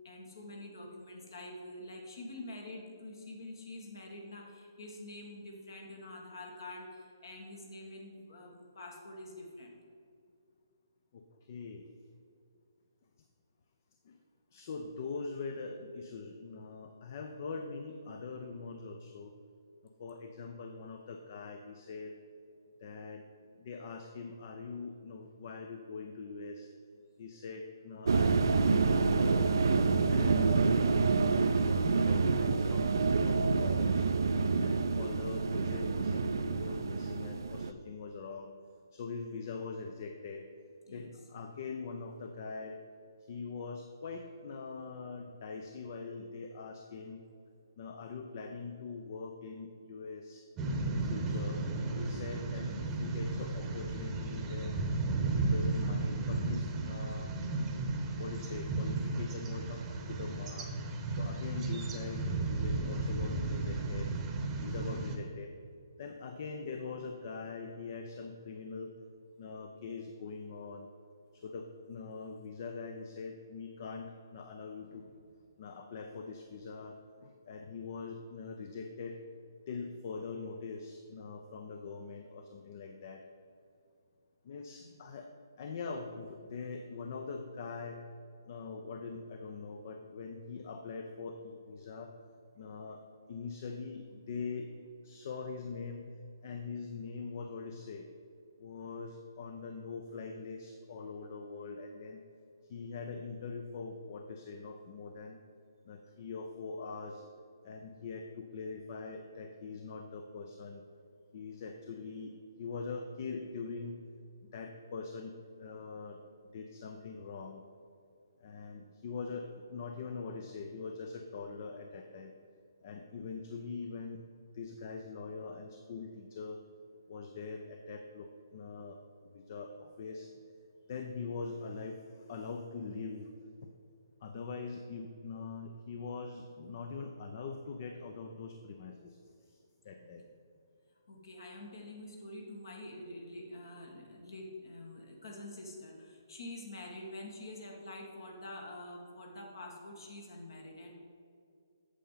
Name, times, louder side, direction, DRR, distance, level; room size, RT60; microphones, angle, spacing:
voice 1, 0.0-9.8 40.9-41.1 74.8-75.1 84.8-84.9 140.0-140.1 141.1-150.9, left 1 dB, 65° left, 0 dB, 1.9 m, -46 dB
voice 2, 11.1-11.9 14.0-14.2 14.5-19.3 19.8-22.2 22.8-23.2 23.6-26.7 27.2-29.5 30.1-30.7 31.0-31.3 31.6-34.1 34.6-38.5 38.9-40.5 40.9-42.8 43.2-47.2 47.8-50.5 50.8-51.6 51.9-54.8 55.3-57.3 58.2-60.7 61.1-64.1 64.6-65.5 66.0-68.9 69.4-70.9 71.3-75.0 75.6-79.2 79.7-83.3 84.4-85.3 85.6-88.0 88.5-92.1 92.6-93.0 93.3-94.7 95.0-96.0 96.4-98.1 98.6-102.2 102.7-105.4 105.8-107.2 107.6-110.8 111.3-114.0 114.4-116.2 116.5-117.6 118.4-122.3 122.8-124.2 124.5-126.6 127.1-129.0 129.3-130.3 130.9-133.3 133.6-133.7 134.2-139.6 139.8-140.2, left 4 dB, 45° left, 5 dB, 0.7 m, -43 dB
sound 1, 28.0-37.7, right 4 dB, 65° right, 0.5 m, -28 dB
sound 2, 50.6-65.2, right 3 dB, 15° right, 1.0 m, -34 dB
8.2 x 6.7 x 5.6 m, 2.4 s
figure-of-eight pair, 140°, 2 cm